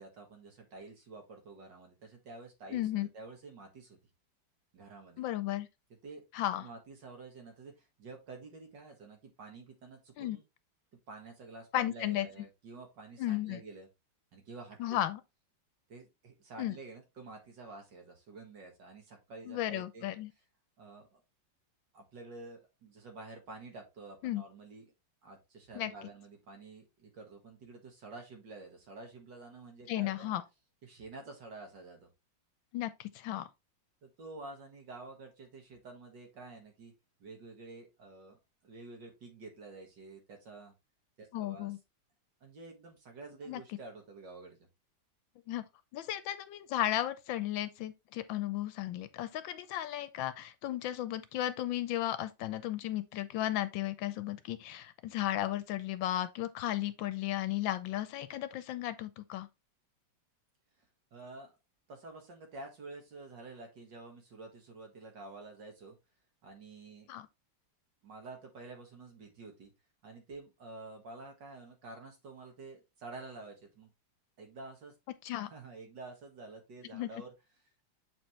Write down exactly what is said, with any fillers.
ते आता आपण जसं टाईल्स वापरतो घरामध्ये, तसे त्यावेळेस हं, टाईल्स हं. नव्हते. त्यावेळेस मातीच होती घरामध्ये. बरोबर. तर ते हां. माती सारवायचे ना, तर ते जेव्हा कधी-कधी काय व्हायचं ना, की पाणी पिताना चुकून हं. ते पाण्याचा ग्लास पाणी पडला सांडायचं. किंवा पाणी हं, हं. सांडलं गेलं आणि किंवा हटकून हां. ते हे हं. सांडले गेलं, तो मातीचा वास यायचा, सुगंध यायचा आणि सकाळी-सकाळी ते बरोबर. अ, आपल्याकडं जसं बाहेर पाणी टाकतो आपण हं. नॉर्मली आजच्या शहर नक्कीच. भागांमध्ये पाणी हे करतो, पण तिकडे तो सडा शिंपला जायचा. सडा शिंपला जाणं म्हणजे ते काय ना. होतं, हां. की शेणाचा सडा असायचा तो. नक्कीच. हां. तर तो वास आणि गावाकडच्या ते शेतांमध्ये काय आहे ना, की वेगवेगळे अ, वेगवेगळे पीक घेतले जायचे. त्याचा त्याचा हो, हो. वास म्हणजे एकदम सगळ्याच काही गोष्टी नक्कीच. आठवतात गावाकडच्या. हां. जसे आता तुम्ही झाडावर चढल्याचे जे अनुभव सांगलेत, असं कधी झालंय का तुमच्यासोबत किंवा तुम्ही जेव्हा असताना तुमचे मित्र किंवा नातेवाईकासोबत, की झाडावर चढले बा किंवा खाली पडले आणि लागलं, असा एखादा प्रसंग आठवतो का? अ, तसा प्रसंग त्याच वेळेस अ, झालेला, की जेव्हा मी सुरुवाती-सुरुवातीला गावाला जायचो आणि हां. मला तर पहिल्यापासूनच भीती होती आणि ते अ, मला काय आहे ना, कारणास्तव मला ते चढायला लावायचे. तर मग एकदा असंच अच्छा. एकदा असंच झालं, ते झाडावर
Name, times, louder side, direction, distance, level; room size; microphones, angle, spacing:
voice 1, 0.0-4.0 4.7-5.2 6.0-6.2 6.6-10.4 11.1-13.9 14.3-15.0 15.9-20.0 20.8-21.2 21.9-24.9 25.2-30.3 30.8-32.1 34.0-36.9 37.2-40.7 41.2-41.7 42.4-44.7 61.1-61.5 61.9-66.0 66.4-67.1 68.0-69.7 70.0-73.9 74.4-74.9 75.5-77.3, right 3 dB, 60° right, 2.2 m, -49 dB
voice 2, 2.7-3.1 5.2-5.7 6.3-6.7 10.2-10.4 11.7-12.3 13.2-13.6 14.8-15.2 16.6-16.8 19.5-20.3 24.2-24.4 25.7-25.9 29.9-30.4 32.7-33.5 41.3-41.8 43.5-43.6 45.5-45.6 45.9-59.5 67.1-67.3 75.2-75.5 76.9-77.1, left 13 dB, 75° left, 1.3 m, -34 dB
7.4 x 4.4 x 3.1 m
omnidirectional pair, 2.2 m